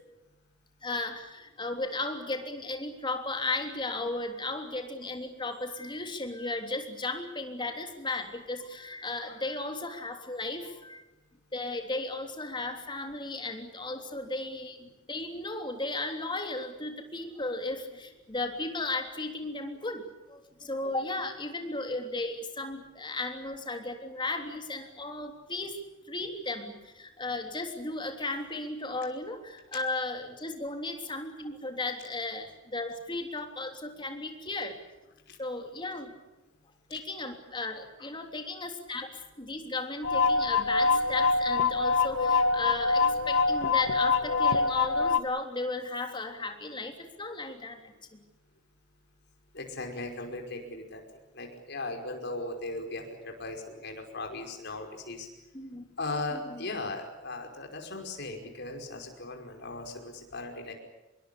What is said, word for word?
uh, uh, without getting any proper idea or without getting any proper solution. You are just jumping. That is bad, because uh, they also have life, they they also have family, and also they they know they are loyal to the people if the people are treating them good. So yeah, even though if they some animals are getting rabies and all, please treat them. Uh, just do a campaign to, or you know, uh, just donate something so that uh, the street dog also can be cured. So yeah, taking a uh, you know, taking a steps, these government taking a bad steps, and also uh, expecting that after killing all those dogs they will have a happy life. It's not like that actually. Exactly, I completely agree with that thing. Like, yeah, even though they will be affected by some kind of rabies and or disease, Mhm. uh, yeah, uh, th- that's what I'm saying. Because as a government or as a municipality, like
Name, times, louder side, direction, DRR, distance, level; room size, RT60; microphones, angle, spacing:
voice 1, 0.8-11.0 11.5-25.8 26.1-34.8 35.4-36.1 36.9-48.2 55.5-55.8 56.3-56.6, left 2 dB, 25° left, 5 dB, 3.4 m, -35 dB
sound 1, 40.0-45.2, left 4 dB, 85° left, 1.4 m, -25 dB
voice 2, 49.5-51.0 51.4-55.3 56.0-60.7, left 2 dB, 55° left, 4 dB, 5.3 m, -38 dB
26.0 x 22.5 x 8.5 m, 1.0 s
head